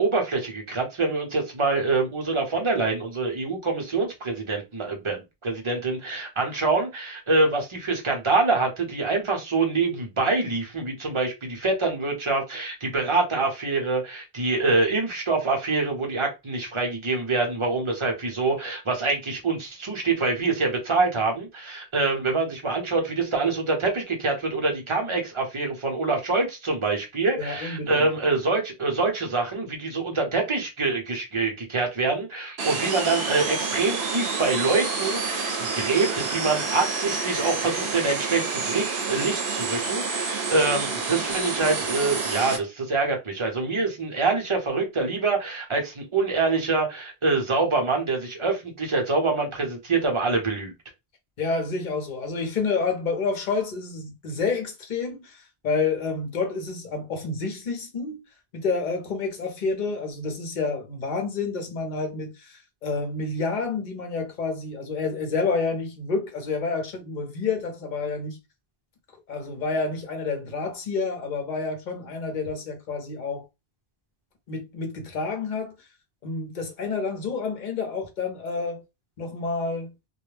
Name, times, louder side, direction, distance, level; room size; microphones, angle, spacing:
voice 1, 0.0-50.7, right 3 dB, 30° right, 0.8 m, -25 dB
voice 2, 27.4-28.1 51.4-58.2 58.5-68.4 69.3-73.5 74.5-75.7 76.2-78.8 79.2-79.9, left 4 dB, 50° left, 0.9 m, -29 dB
sound 1, 32.6-42.6, right 4 dB, 75° right, 0.9 m, -28 dB
2.3 x 2.1 x 3.2 m
omnidirectional pair, 1.0 m